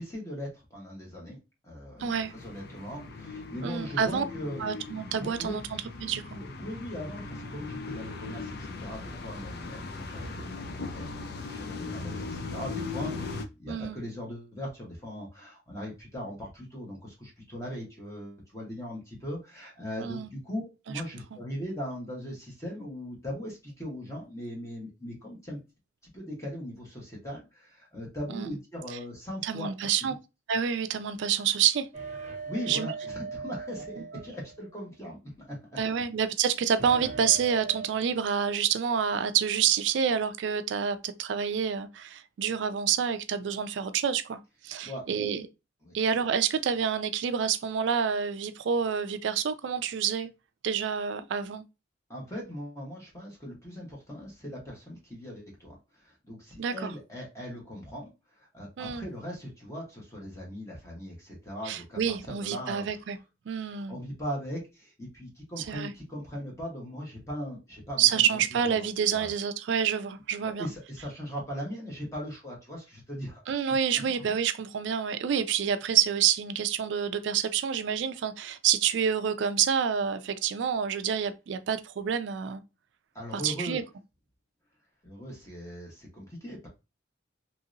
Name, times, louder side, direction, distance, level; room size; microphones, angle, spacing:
voice 1, 0.0-1.4 1.6-4.6 5.2-5.6 6.3-25.6 26.1-29.7 32.4-35.8 44.8-45.0 45.8-45.9 52.1-63.2 63.5-69.3 70.4-73.5 83.1-83.8 85.0-86.7, equal, 15° left, 1.0 m, -39 dB
sound 1, 2.0-13.5, left 3 dB, 55° left, 0.4 m, -39 dB
voice 2, 2.0-2.3 3.6-4.2 4.6-6.4 13.7-14.0 20.0-20.3 20.9-21.0 21.3-21.4 28.3-28.5 29.4-30.1 30.5-31.9 32.7-32.9 35.8-44.4 44.6-45.4 45.9-50.3 50.6-51.6 56.6-56.9 58.8-59.0 61.6-63.2 63.5-63.9 65.6-65.9 68.0-70.7 73.5-82.6 83.3-83.8, right 8 dB, 70° right, 0.3 m, -28 dB
sound 2, 31.9-34.9 36.8-37.9, right 4 dB, 35° right, 0.7 m, -39 dB
3.0 x 2.8 x 2.4 m
head